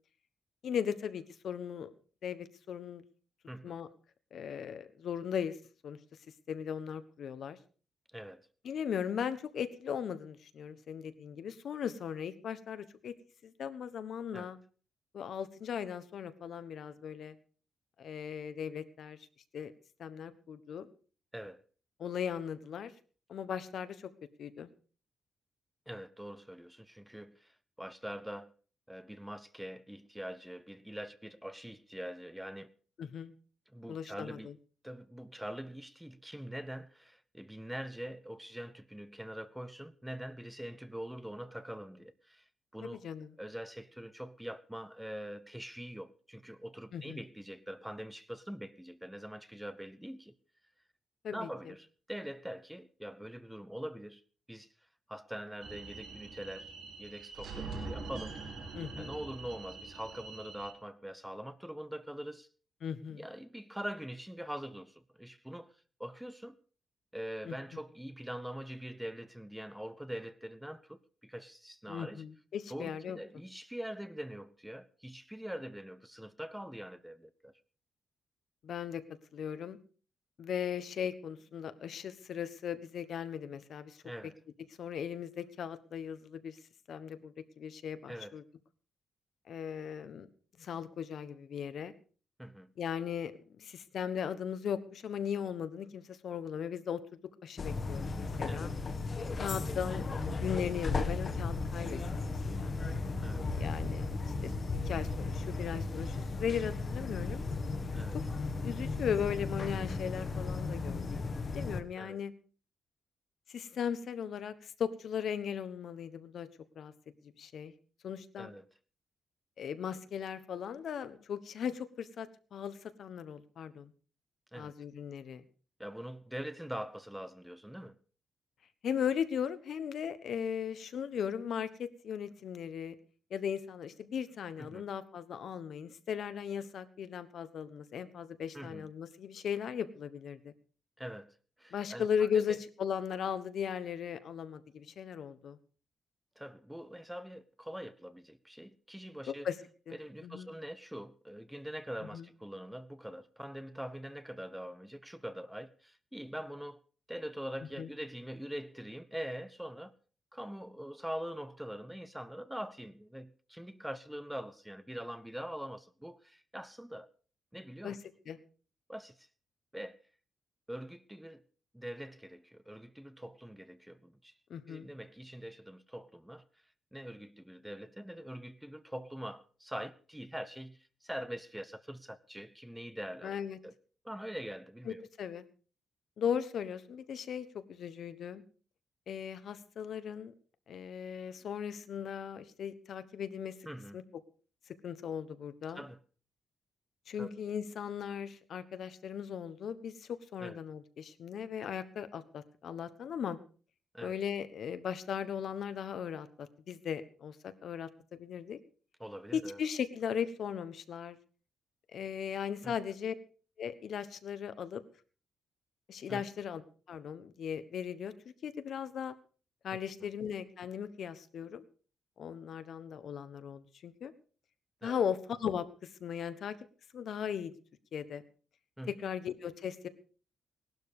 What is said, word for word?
Yine de tabii ki sorumlu devleti sorumlu Hı hı. tutmak, eee, zorundayız. Sonuçta sistemi de onlar kuruyorlar. Evet. Bilemiyorum, ben çok etkili olmadığını düşünüyorum senin dediğin gibi. Sonra sonra ilk başlarda çok etkisizdi ama zamanla Evet. bu altıncı aydan sonra falan biraz böyle, eee, devletler, işte, sistemler kurdu. Evet. Olayı anladılar ama başlarda çok kötüydü. Evet, doğru söylüyorsun. Çünkü başlarda, eee, bir maske ihtiyacı, bir ilaç, bir aşı ihtiyacı, yani, Hı hı. bu kârlı bir Ulaşılamadı. Tabii, bu kârlı bir iş değil. Kim neden, eee, binlerce oksijen tüpünü kenara koysun? Neden? Birisi entübe olur da ona takalım diye. Tabii Bunu canım. özel sektörün çok bir yapma, eee, teşviği yok. Çünkü oturup Hı neyi hı. bekleyecekler? Pandemi çıkmasını mı bekleyecekler? Ne zaman çıkacağı belli değil ki. Ne Tabii ki. yapabilir? Devlet der ki, "Ya, böyle bir durum olabilir. Biz hastanelerde yedek üniteler, yedek stoklarımızı yapalım. Hı Ya, ne hı. olur ne olmaz biz halka bunları dağıtmak veya sağlamak durumunda kalırız. Hı hı. Ya, bir kara gün için bir hazır dursun." İş bunu bakıyorsun, eee, Hı ben hı. çok iyi planlamacı bir devletim diyen Avrupa devletlerinden tut, birkaç istisna Hı hariç, hı. Hiçbir çoğu yerde ülkede yoktu. hiçbir yerde bile yoktu ya. Hiçbir yerde bile yoktu. Sınıfta kaldı yani devletler. Ben de katılıyorum ve şey konusunda aşı sırası bize gelmedi mesela. Biz çok Evet, bekledik. Sonra elimizde kağıtla yazılı bir sistemde buradaki bir şeye evet. başvurduk. Emm, sağlık ocağı gibi bir yere. Hı hı. Yani sistemde adımız yokmuş ama niye olmadığını kimse sorgulamıyor. Biz de oturduk aşı bekliyoruz mesela. Evet, Kağıttan günlerini yazıyor. Ben o kağıdı kaybettim. evet, Yani, işte, iki ay sonra şu, bir ay sonra şu, süreleri hatırlamıyorum. Çok evet, üzücü, böyle manuel şeyler falan da gördük. Bilemiyorum, evet. yani, sistemsel olarak stokçulara engel olunmalıydı. Bu da çok rahatsız edici bir şey. Sonuçta, Evet. eee, maskeler falan da çok kişi çok fırsatçı, pahalı satanlar oldu, pardon, bazı Evet. ürünleri. Ya, bunu devletin dağıtması lazım diyorsun, değil mi? Hem öyle diyorum hem de, eee, şunu diyorum, market yönetimleri ya da insanlar, işte, bir tane Hı hı. alın, daha fazla almayın, sitelerden yasak, birden fazla alınması, en fazla beş Hı tane hı. alınması gibi şeyler yapılabilirdi. Evet. Yani, Başkaları göz sadece açık olanlar aldı, diğerleri alamadı gibi şeyler oldu. Tabii, bu hesabı kolay yapılabilecek bir şey. Kişi Çok başı basitti. benim Hı hı. nüfusum ne? Şu. Eee, günde ne kadar Hı hı. maske kullanırlar? Bu kadar. Pandemi tahminen ne kadar devam edecek? Şu kadar ay. İyi, ben bunu devlet Hı olarak ya hı. üreteyim ya ürettireyim. E, sonra kamu, ııı, sağlığı noktalarında insanlara dağıtayım ve kimlik karşılığında alınsın. Yani bir alan bir daha alamasın. Bu aslında ne biliyor musun? Basitti. Basit ve örgütlü bir devlet gerekiyor. Örgütlü bir toplum gerekiyor bunun için. Hı Bizim hı. demek ki içinde yaşadığımız toplumlar ne örgütlü bir devlete ne de örgütlü bir topluma sahip değil. Her şey serbest piyasa, fırsatçı, kim neyi Evet. değerlendirirse. Bana öyle geldi, Kötü bilmiyorum. tabii. Doğru söylüyorsun. Bir de şey çok üzücüydü. Eee, hastaların, eee, sonrasında, işte, takip edilmesi Hı kısmı hı. çok sıkıntı oldu burada. Tabii, tabii. Çünkü insanlar, arkadaşlarımız oldu. Biz çok Evet, sonradan olduk eşimle ve ayakta atlattık Allah'tan ama evet. böyle, eee, başlarda olanlar daha ağır atlattı. Biz de olsak ağır atlatabilirdik. Olabilir, Hiçbir evet. şekilde arayıp sormamışlar. Eee, yani, Hı, sadece, eee, ilaçları alıp İşte, evet. ilaçları al pardon, diye veriliyor. Türkiye'de biraz daha Hı hı. kardeşlerimle kendimi kıyaslıyorum. Onlardan da olanlar oldu çünkü. Daha Evet. o follow up kısmı, yani takip kısmı daha iyiydi Türkiye'de. Hı hı. Tekrar geliyor, test yap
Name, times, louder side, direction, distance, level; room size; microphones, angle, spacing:
voice 1, 0.6-1.9 2.2-3.0 3.6-3.9 4.3-5.6 5.8-6.0 6.5-7.6 8.6-13.1 13.4-14.6 15.1-17.3 18.0-19.2 19.5-19.7 20.0-20.9 22.0-22.9 23.3-24.1 24.4-24.7 33.0-33.3 33.9-34.5 42.8-43.3 46.9-47.2 51.2-51.5 58.7-59.1 62.8-63.2 67.5-67.6 71.9-73.2 78.6-79.0 79.3-79.8 80.4-84.0 84.8-86.6 86.9-88.4 89.5-90.3 90.6-91.9 92.8-93.3 93.6-97.0 97.4-98.7 99.4-102.7 103.6-104.1 104.4-104.5 104.8-107.4 108.1-108.2 108.6-111.1 111.5-112.3 113.5-116.5 116.7-116.9 117.2-117.7 118.0-118.5 119.6-123.9 124.5-125.4 128.8-132.9 133.3-140.5 141.7-145.6 149.3-149.5 149.9-150.5 152.1-152.3 157.8-157.9 167.8-168.0 168.3-168.4 174.5-174.9 183.2-183.6 184.9-185.4 186.2-188.4 189.1-190.3 190.7-193.5 193.9-194.0 194.8-195.8 197.1-203.4 204.0-208.6 209.3-211.2 211.9-213.1 213.6-214.8 215.9-216.6 216.9-218.1 218.4-219.1 219.6-221.6 222.2-224.1 224.8-226.5 226.9-227.5 227.9-228.2 228.9-229.9, left 8 dB, 60° left, 1.2 m, -37 dB
voice 2, 25.9-28.5 28.9-32.7 33.7-34.5 34.8-42.5 42.7-43.1 43.4-50.3 51.3-54.2 54.5-54.7 55.1-58.4 59.0-62.5 63.1-66.6 67.1-72.2 72.7-77.5 84.0-84.4 88.1-88.4 92.4-92.7 98.5-98.8 99.4-99.5 103.2-103.5 107.9-108.2 112.0-112.2 118.4-118.7 124.5-124.7 125.8-128.0 134.6-134.8 138.5-138.9 141.0-142.6 146.4-149.5 149.9-156.8 157.1-159.9 160.3-167.1 167.5-168.0 168.9-169.3 169.7-170.0 170.7-171.4 171.7-174.3 174.7-176.4 176.9-183.3 183.6-183.7 184.0-185.0 193.7-194.0 195.7-196.0 197.2-197.3 200.4-200.6 203.9-204.2 209.0-209.6 212.6-212.7 216.1-216.2 224.8-225.0 228.8-228.9, equal, 5° right, 0.7 m, -44 dB
sound 1, 55.6-60.7, right 3 dB, 60° right, 3.4 m, -44 dB
sound 2, 97.6-111.8, left 3 dB, 35° left, 1.4 m, -35 dB
18.5 x 12.0 x 4.9 m
wide cardioid pair, 165°, 0 cm